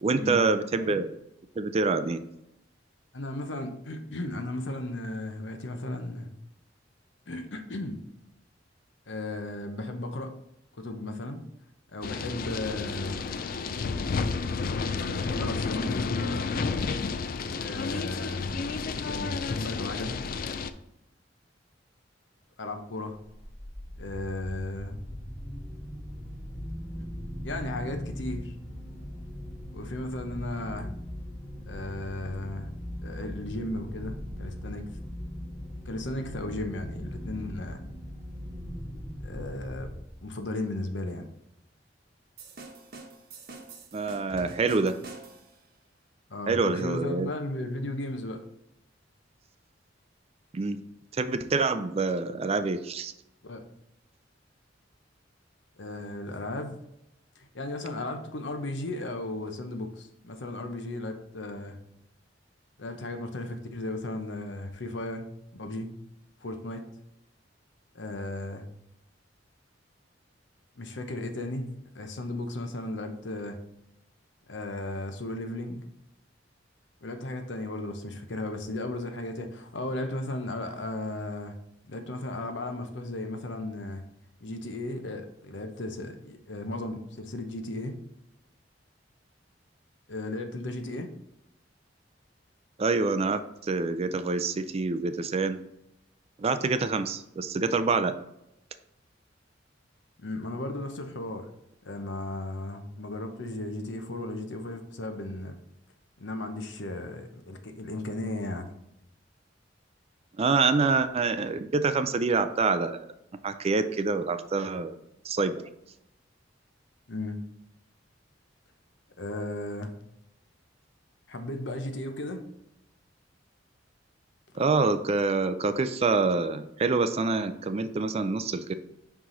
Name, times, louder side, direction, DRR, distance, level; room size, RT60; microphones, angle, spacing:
voice 1, 0.0-1.1 1.6-2.2 43.9-45.0 46.5-47.3 50.5-50.8 51.1-53.1 92.8-95.6 96.4-98.1 110.4-113.1 113.4-115.0 115.2-115.5 124.6-128.7, right 4 dB, 35° right, 10 dB, 0.4 m, -26 dB
voice 2, 3.1-6.3 7.3-8.0 9.1-10.3 10.8-11.4 11.9-13.2 14.9-16.1 17.6-18.6 18.9-20.2 22.6-23.2 24.0-25.0 27.4-28.5 29.7-30.9 31.7-32.7 33.0-34.8 35.9-37.8 39.2-39.9 40.2-41.2 46.3-48.5 53.4-53.6 55.8-56.8 57.4-61.8 62.8-65.3 65.6-65.9 66.4-66.9 67.9-68.6 70.8-71.7 71.9-73.6 74.5-75.8 77.0-81.6 81.9-84.0 84.4-88.0 90.1-91.1 100.2-101.5 101.8-105.6 106.2-108.7 117.1-117.4 119.2-119.9 121.3-122.5, left 2 dB, 70° left, 6 dB, 0.8 m, -35 dB
sound 1, 12.0-20.7, left 4 dB, 50° left, 0.4 m, -31 dB
sound 2, 23.1-40.4, equal, 5° left, 1.5 m, -39 dB
sound 3, 42.4-45.6, right 3 dB, 55° right, 1.1 m, -46 dB
5.7 x 4.7 x 3.9 m, 0.82 s
head